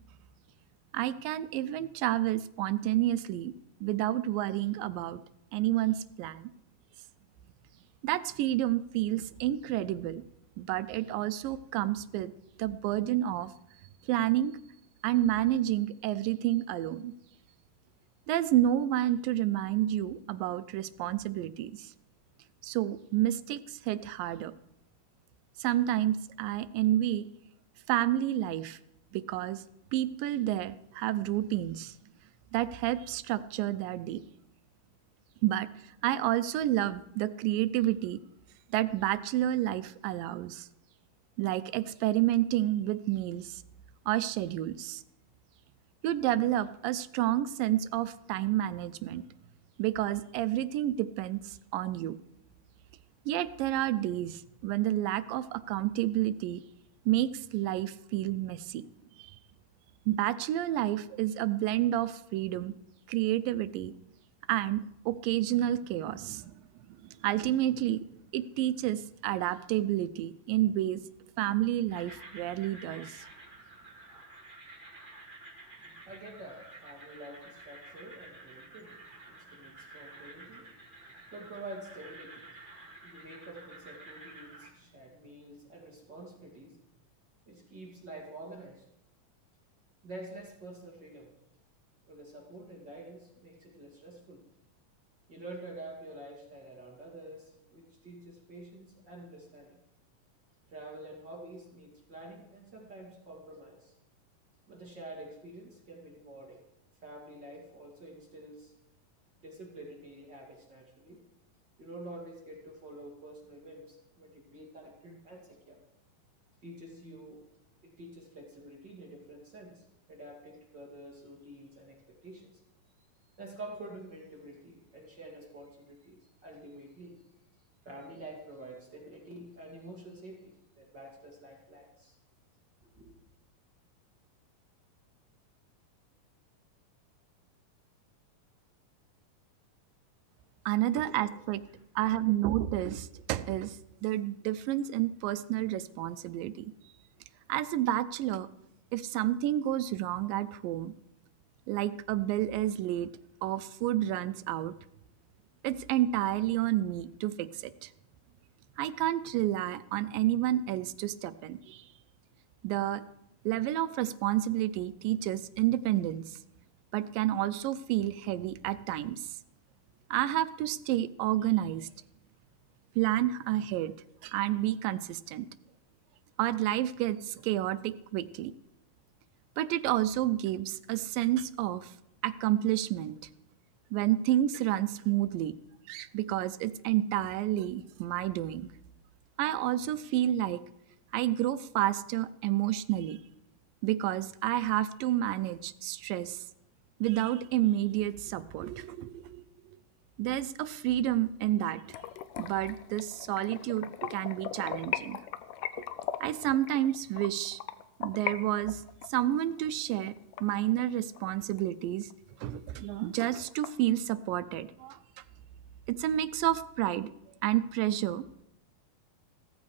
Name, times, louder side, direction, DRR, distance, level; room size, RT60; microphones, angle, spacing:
voice 1, 0.9-3.5 3.8-5.2 5.5-6.5 8.0-10.3 10.6-12.3 12.6-13.5 14.1-14.6 15.0-17.1 18.3-21.9 22.6-24.5 25.6-27.3 27.9-28.8 29.1-29.6 29.9-31.9 32.5-34.2 35.4-38.2 38.7-40.7 41.4-43.6 44.1-45.0 46.0-49.2 49.8-52.2 53.3-56.6 57.1-58.8 59.2-59.3 60.1-62.7 63.1-64.0 64.5-66.6 66.9-68.1 68.3-71.0 71.4-73.3 140.7-141.6 142.0-146.7 147.5-148.5 148.9-150.9 151.7-153.1 153.4-154.7 155.6-157.9 158.8-161.9 162.6-163.0 163.5-166.4 166.9-169.3 170.1-171.9 173.0-173.9 174.2-175.5 176.4-178.5 179.6-181.9 182.2-183.2 183.9-185.5 185.9-188.7 189.4-190.6 191.1-193.2 193.8-196.4 197.0-199.5 200.2-202.0 202.4-205.2 206.2-207.6 208.0-208.8 209.1-210.1 210.4-212.1 212.4-215.0 215.9-217.1 217.4-218.4, right 13 dB, 90° right, 14 dB, 2.4 m, -30 dB
sound 1, 71.9-84.7, right 2 dB, 15° right, 2.2 m, -51 dB
voice 2, 75.8-86.8 87.5-88.8 90.0-91.3 92.0-94.4 95.3-99.8 100.7-103.9 104.7-106.6 107.0-108.7 109.4-111.2 111.8-115.8 116.6-117.4 117.8-122.6 123.4-127.5 127.8-132.2 133.0-133.1 141.3-141.4 141.7-141.8, right 1 dB, 35° right, -1 dB, 2.9 m, -48 dB
sound 2, 201.9-208.4 208.7-211.2 211.6-211.7 212.1-212.2 212.5-212.6 212.9-213.7, left 12 dB, 80° left, 2.2 m, -38 dB
16.5 x 14.0 x 4.9 m, 0.81 s
omnidirectional pair, 3.9 m